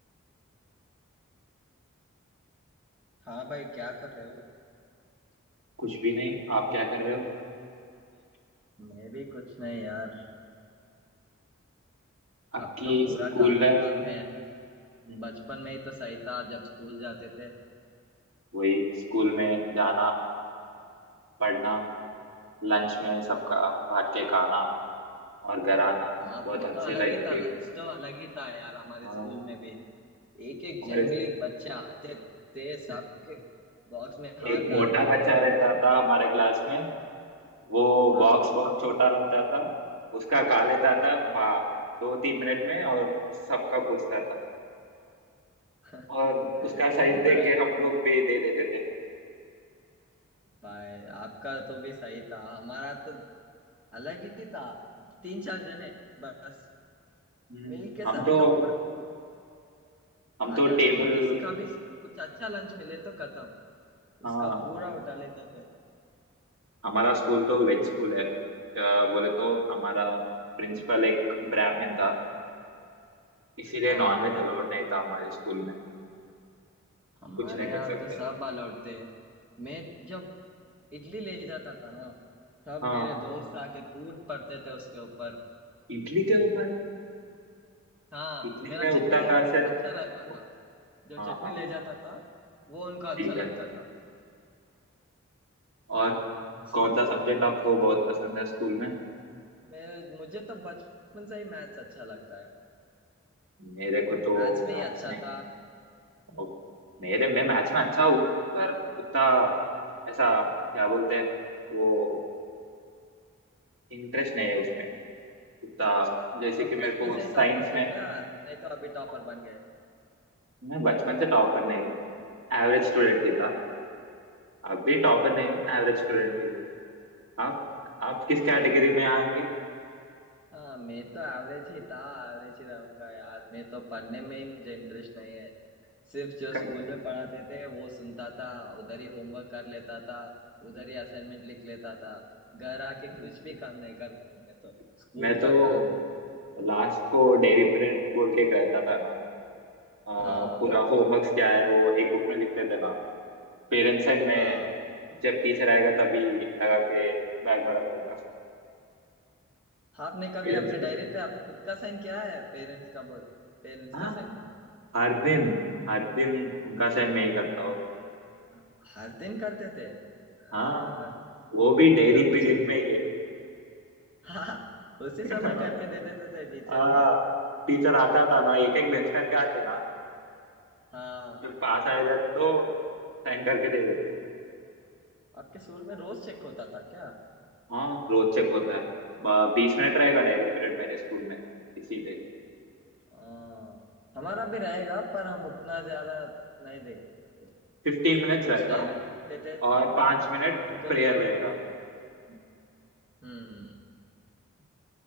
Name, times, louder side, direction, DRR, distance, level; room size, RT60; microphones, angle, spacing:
voice 1, 3.3-4.4 8.8-10.3 12.6-14.3 15.1-17.5 26.2-29.8 30.3-32.2 32.5-33.4 33.9-35.3 38.1-38.4 41.2-41.4 45.8-46.1 46.6-47.6 50.6-53.2 53.9-54.8 55.2-56.5 57.6-58.8 60.4-61.7 62.2-63.5 64.2-65.7 70.7-70.8 73.9-74.2 77.2-79.1 79.6-80.3 80.9-82.2 82.7-85.4 88.1-89.4 89.8-90.4 91.1-92.2 92.7-93.8 96.6-96.8 99.6-100.8 101.1-102.5 104.1-105.5 116.6-119.6 130.5-135.5 136.1-140.3 140.6-142.2 142.5-144.7 145.1-146.0 150.2-150.7 154.3-154.7 159.9-163.2 163.6-164.4 168.5-170.0 170.4-171.1 171.9-172.6 174.2-174.6 175.0-177.1 180.9-181.4 185.3-187.2 193.1-193.8 194.1-196.3 196.6-197.0 197.4-197.5 198.2-199.9 200.6-201.2 203.2-203.8, left 2 dB, 5° right, -1 dB, 1.8 m, -39 dB
voice 2, 5.8-7.2 12.5-13.1 13.3-13.8 15.1-15.3 18.5-18.8 19.1-20.1 21.4-21.8 22.6-24.7 25.4-26.1 26.4-27.4 29.0-29.3 30.9-31.1 34.4-36.8 37.7-39.7 40.1-41.6 42.0-43.1 43.5-44.4 46.1-48.8 57.5-58.5 60.4-61.4 64.2-64.6 66.8-68.3 68.7-70.2 70.6-71.1 71.4-72.1 73.7-75.7 77.5-78.2 82.8-83.1 85.9-86.7 88.7-89.7 91.2-91.5 93.2-93.5 95.9-96.2 96.7-98.9 103.6-105.2 106.3-106.5 107.0-108.2 108.5-108.8 109.1-109.5 110.2-110.5 110.7-111.2 111.7-112.2 113.9-114.8 115.8-117.9 120.6-121.9 122.5-123.5 124.6-126.5 127.4-127.5 128.0-129.5 145.2-145.9 146.6-149.1 150.1-152.9 153.7-154.6 155.2-158.1 160.5-160.7 163.9-164.1 164.9-167.8 170.5-170.9 171.5-173.0 175.4-175.7 176.7-177.3 177.7-179.8 181.4-182.7 183.2-184.0 187.7-188.8 189.2-191.4 191.9-192.2 197.8-198.9 199.6-200.5 200.9-201.5 202.3-202.4, equal, 70° right, 0 dB, 2.5 m, -25 dB
22.0 x 9.6 x 6.4 m, 2.4 s
head